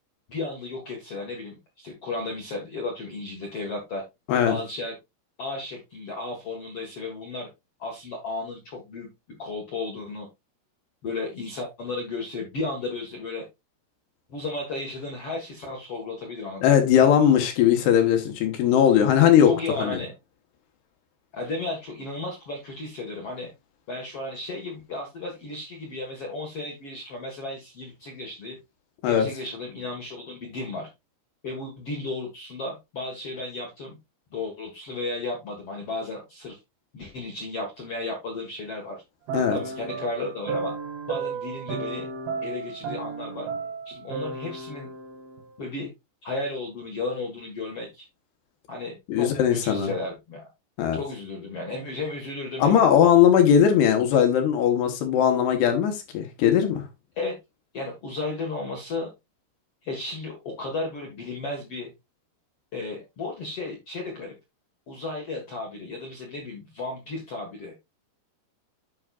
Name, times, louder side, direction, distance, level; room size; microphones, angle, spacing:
voice 1, 0.3-4.0 4.4-4.9 5.4-7.5 7.8-9.1 9.4-10.3 11.0-13.4 14.3-16.8 19.4-20.1 21.3-23.5 23.9-28.6 29.0-30.9 31.4-34.0 34.3-36.6 36.9-39.0 39.3-40.7 41.1-42.1 42.4-43.5 43.8-44.9 45.6-45.9 46.2-48.0 48.7-50.5 50.9-52.8 57.1-57.4 57.7-59.1 59.8-61.9 62.7-64.3 64.9-67.7, left 2 dB, 55° left, 1.6 m, -34 dB
voice 2, 16.6-20.0 29.0-29.3 39.3-39.6 49.1-49.9 50.8-51.0 52.6-56.8, left 9 dB, 75° left, 3.0 m, -19 dB
sound 1, 39.3-45.6, right 4 dB, 80° right, 3.9 m, -33 dB
11.0 x 6.1 x 2.4 m
omnidirectional pair, 5.1 m